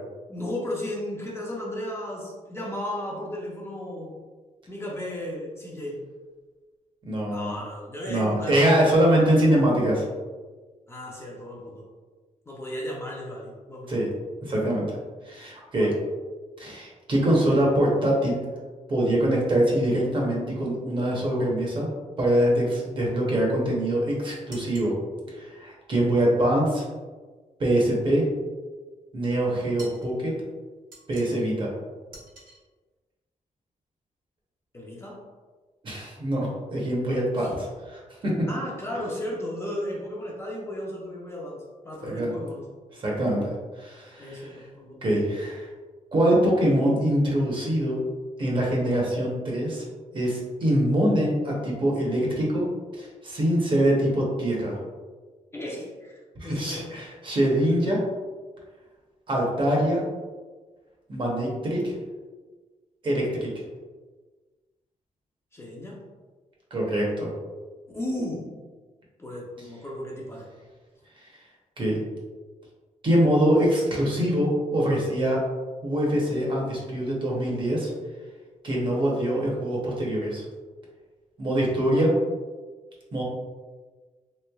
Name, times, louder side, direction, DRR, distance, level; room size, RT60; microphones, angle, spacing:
voice 1, 0.3-4.2 4.7-6.0 7.3-8.9 10.9-11.9 12.5-14.1 15.7-15.9 34.7-35.3 37.4-37.5 38.5-42.6 44.2-45.1 55.5-56.9 65.5-66.1 67.9-68.6 69.2-70.5, left 1 dB, 20° left, -4 dB, 0.5 m, -35 dB
voice 2, 7.0-7.5 8.1-10.0 13.9-14.1 14.5-15.0 15.3-15.9 16.6-18.4 18.9-21.9 22.2-24.9 25.3-26.9 27.6-28.3 29.1-30.3 31.1-31.7 35.8-37.5 38.2-38.5 42.0-42.3 43.0-43.5 43.8-44.5 45.0-45.7 46.1-48.0 48.4-49.8 50.1-52.7 52.9-54.8 56.4-58.0 59.3-60.0 61.1-61.9 63.0-63.5 66.7-67.3 71.8-72.0 73.0-75.4 75.8-77.9 78.6-80.4 81.4-82.1 83.1-83.2, right 1 dB, 35° right, -3 dB, 0.8 m, -24 dB
sound 1, 24.5-25.0 29.8-30.1 30.9-31.5 32.1-32.6, right 2 dB, 80° right, 1.3 m, -47 dB
3.3 x 3.1 x 2.3 m, 1.4 s
wide cardioid pair, 170°, 14 cm